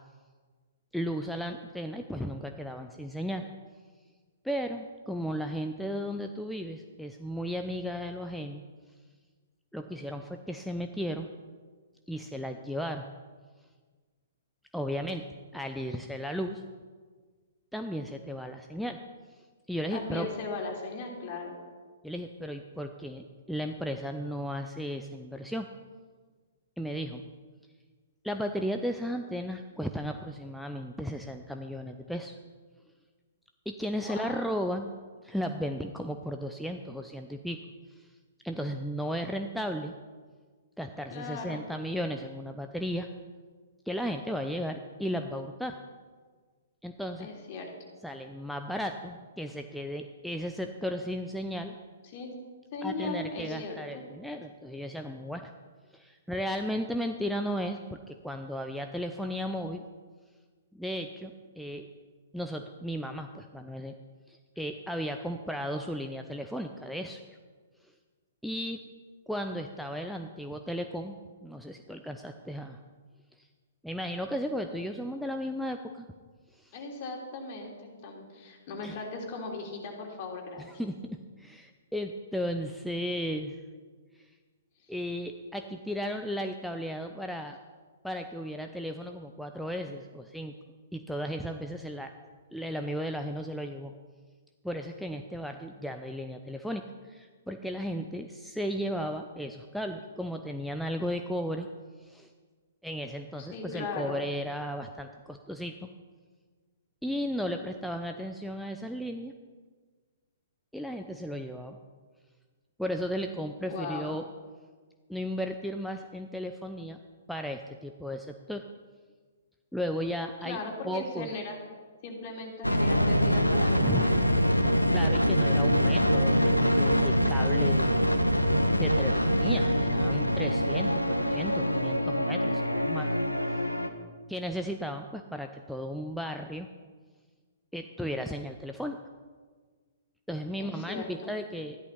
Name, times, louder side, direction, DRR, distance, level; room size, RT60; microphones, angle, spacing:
voice 1, 0.9-3.5 4.4-8.6 9.7-11.3 12.1-13.0 14.7-15.2 15.5-16.6 17.7-19.0 19.7-20.3 22.0-25.7 26.8-27.2 28.2-32.3 33.7-34.9 35.2-37.6 37.9-38.1 38.4-39.9 40.8-43.1 43.9-45.8 46.8-47.3 48.0-51.7 52.8-55.5 55.9-59.8 60.7-61.9 62.3-63.9 64.3-67.2 68.4-68.8 69.3-72.8 73.4-73.5 73.8-76.1 76.5-76.7 78.8-78.9 80.7-81.0 81.4-83.6 84.2-84.3 84.9-87.6 88.0-90.5 90.9-92.1 92.5-93.9 94.6-101.7 102.0-102.3 102.8-105.9 107.0-109.3 110.7-111.8 112.8-114.2 115.1-117.0 117.3-118.7 119.7-120.6 120.8-121.3 123.8-124.0 124.9-128.0 128.8-133.1 134.3-136.7 137.7-139.0 140.3-141.9, equal, ahead, 4 dB, 0.6 m, -35 dB
voice 2, 19.9-21.5 33.9-34.5 41.1-41.6 47.2-47.7 52.0-52.3 52.7-54.0 76.7-80.7 103.4-104.2 113.7-114.1 120.4-121.6 122.0-124.2 140.6-141.3, left 3 dB, 40° left, 1 dB, 3.2 m, -38 dB
sound 1, 122.6-133.9, equal, 90° left, 1.0 m, -24 dB
13.5 x 11.5 x 5.6 m, 1.5 s
figure-of-eight pair, 115°, 0 cm